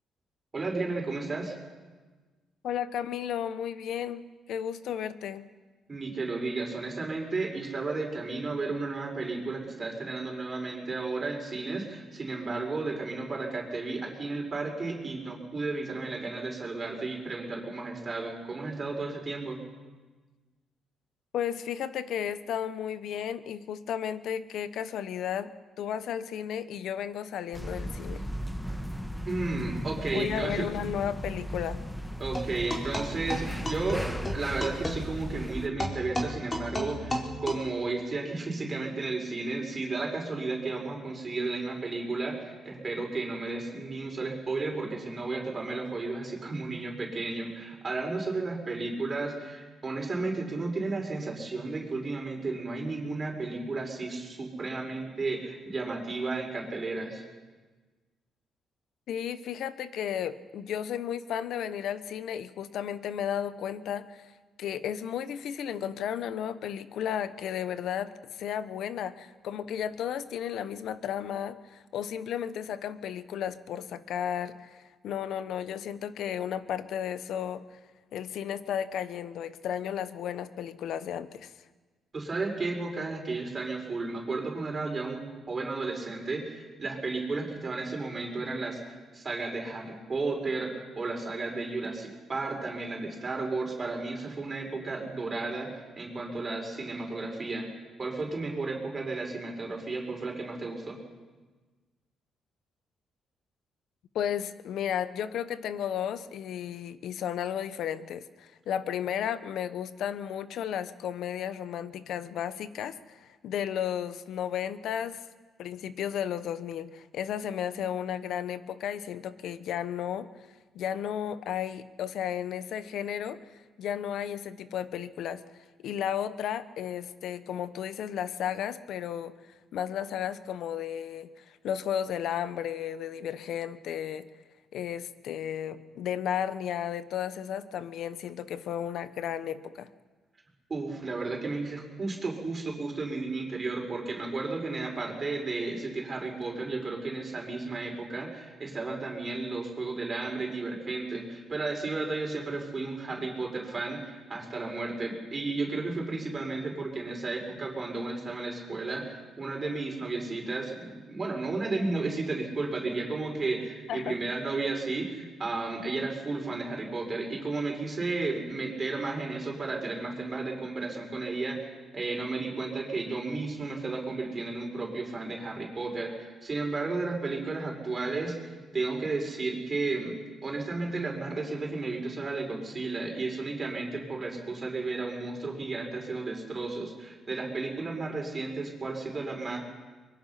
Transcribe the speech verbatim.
Hola Adriana, ¿cómo estás? Hola Camilo, muy bien, qué gusto verte. Ni que lo digas, honestamente, estaba de camino a ver una nueva película que está estrenando nuevamente ahora en cines. Sin embargo, de camino para acá te vi aquí en el parque y no pude evitarme las ganas de saludarte y preguntar cómo has estado. ¿Cómo has estado todo ese tiempo? Pues fíjate que he estado muy bien y justamente qué casualidad, tú vas al cine y yo vengo saliendo del cine. Mm, ok, Voy a ver una nueva película. Ok, entonces yo la verdad es que soy como que muy de mente abierta, sin embargo, como hoy estoy aquí físicamente en el cine, si da la casualidad que vamos a conseguir la misma película, espero que no me des ni un solo spoiler porque si no voy a taparme los oídos así como un niño pequeño. Hablando sobre las películas, honestamente, ¿tú no tienes la sensación de que últimamente no hay ninguna película así supremamente llamativa en carteleras? Sí, fíjate que yo soy muy fan de venir al cine y justamente me he dado cuenta que es muy difícil encontrar una nueva película que de verdad sea buena, como que ya todas tienen la misma trama o simplemente sacan películas por sacar. No, no, no, yo siento que una parte de eso, el cine está decayendo, extraño las buenas películas de antes. Tú sabes qué época en la que yo extraño full. Me acuerdo cuando era ya un joven adolescente, las películas que estaban en ese momento eran las sagas de Harry Potter o las sagas de Jurassic Park, también las de Star Wars. Para mí esa fue una época dorada en cuanto a la cinematografía. ¿Cuál fue tu mejor época de la cinematografía? ¿Cuál fue la que más te gustó? Pues mira, yo creo que tengo dos y, y son algo diferentes. La primera, me gustan mucho las comedias románticas básicas de los noventas, principios de los dos mil. Esa se me hace una gran época y siento que ya no, ya no hay, o sea, en ese género ya no hay ese tipo de películas. Y la otra, este, como tú dices, las sagas, pero más las sagas como de los Juegos del Hambre, de Divergente, este, de Narnia, de todas esas, también siento que fue una gran época. Uf, la verdad que me dice justo, justo, justo en mi niño interior, porque me acuerdo que en la parte de existir Harry Potter, yo creo que en esa misma época estaban también los Juegos del Hambre, Divergente, pero a decir verdad yo siempre fui un Harry Potter fan hasta la muerte, y yo creo que fue principalmente porque en esa época cuando uno estaba en la escuela, una de mis noviecitas, bueno, no una de mis noviecitas, disculpa, diría como que mi primera novia sí. Um, ella era full fan de Harry Potter y como me quise meter más en eso para tener más temas de conversación con ella, eh, no me di cuenta que yo mismo me estaba convirtiendo en un propio fan de Harry Potter. Sin embargo, de las películas actuales, tengo que decir que mm, honestamente las más recientes que me he visto son las de Godzilla y es únicamente por la excusa de ver a un monstruo gigante haciendo destrozos. De las películas más recientes, ¿cuál ha sido la más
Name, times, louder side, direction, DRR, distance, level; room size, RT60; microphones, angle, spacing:
voice 1, 0.5-1.5 5.9-19.6 29.3-30.7 32.2-34.0 34.3-57.2 82.1-97.7 98.0-101.0 140.7-180.2 180.4-189.6, right 3 dB, 35° right, 1 dB, 5.5 m, -33 dB
voice 2, 2.6-5.5 21.3-28.2 30.1-31.8 59.1-64.3 64.6-77.8 78.1-81.5 104.1-115.2 115.6-120.3 120.7-125.4 125.8-129.3 129.7-134.3 134.7-139.9 163.9-164.2, left 9 dB, 75° left, 14 dB, 1.0 m, -34 dB
sound 1, 27.5-35.7, equal, 5° left, 1.5 m, -36 dB
sound 2, 32.3-37.5, left 1 dB, 25° left, 4.4 m, -34 dB
24.0 x 22.0 x 5.8 m, 1.3 s
cardioid pair, 90°, 0 cm